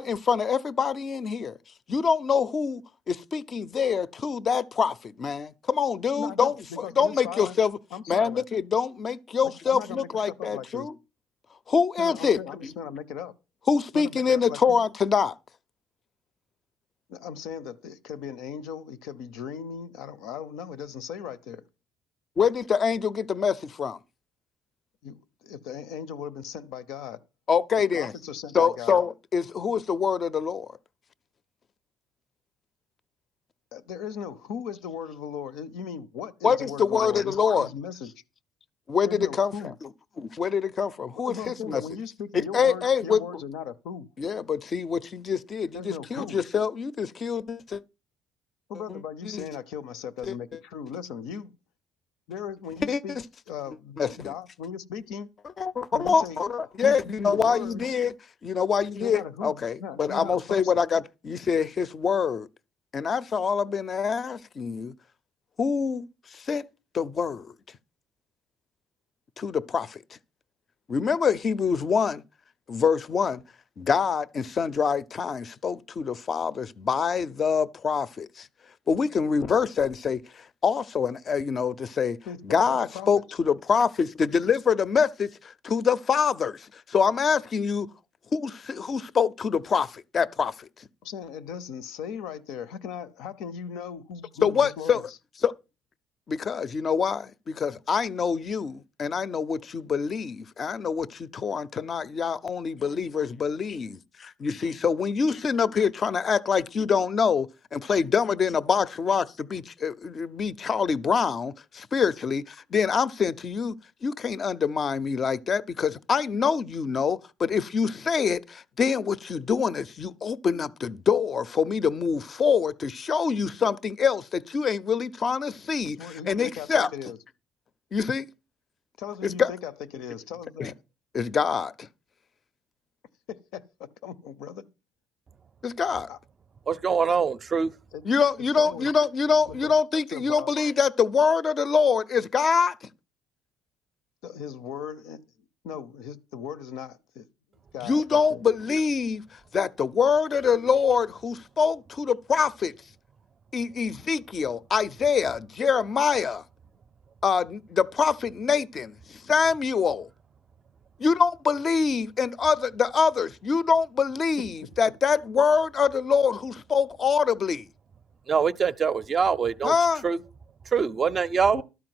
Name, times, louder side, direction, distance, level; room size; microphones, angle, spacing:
voice 1, 0.0-1.5 1.9-2.8 3.1-7.8 8.1-10.9 11.7-12.4 12.6-12.7 13.7-15.3 22.4-24.0 27.5-28.1 28.5-30.7 36.4-37.7 38.9-39.5 40.2-41.8 42.3-43.2 44.2-47.8 48.9-49.0 49.3-49.5 50.2-50.3 52.9-53.2 54.0-54.3 55.6-58.1 58.4-62.5 62.9-64.9 65.6-66.1 66.3-66.7 66.9-67.5 69.4-70.0 70.9-72.2 72.7-73.4 73.8-78.5 78.9-82.2 82.4-87.9 88.3-90.7 94.4-95.0 95.4-95.5 96.3-113.8 114.0-126.9 127.9-128.3 129.2-129.5 130.6-130.7 131.1-131.9 135.6-136.1 138.0-142.7 147.8-149.2 149.5-152.7 153.5-156.4 157.2-160.1 161.0-167.7 169.6-170.1, left 6 dB, 35° left, 0.5 m, -25 dB
voice 2, 6.1-7.6 7.9-8.4 9.7-10.1 10.4-10.9 12.0-13.3 13.9-14.8 17.1-21.6 25.0-27.2 27.9-29.0 33.7-38.1 39.0-39.7 41.1-44.1 45.7-46.4 48.7-51.5 52.3-53.2 53.5-55.3 55.9-56.4 56.8-58.0 59.0-60.7 82.3-83.2 91.0-95.2 125.8-127.2 129.0-130.7 133.3-134.7 136.1-136.2 137.1-137.2 137.9-138.0 138.6-138.9 139.3-139.7 140.1-140.5 144.2-145.2 145.6-147.3 147.7-148.4 171.5-171.6, left 8 dB, 85° left, 0.7 m, -38 dB
voice 3, 136.7-137.7 168.3-169.7 170.0-170.2 170.7-171.6, right 6 dB, 30° right, 0.5 m, -24 dB
12.5 x 4.7 x 7.8 m
cardioid pair, 140°, 0 cm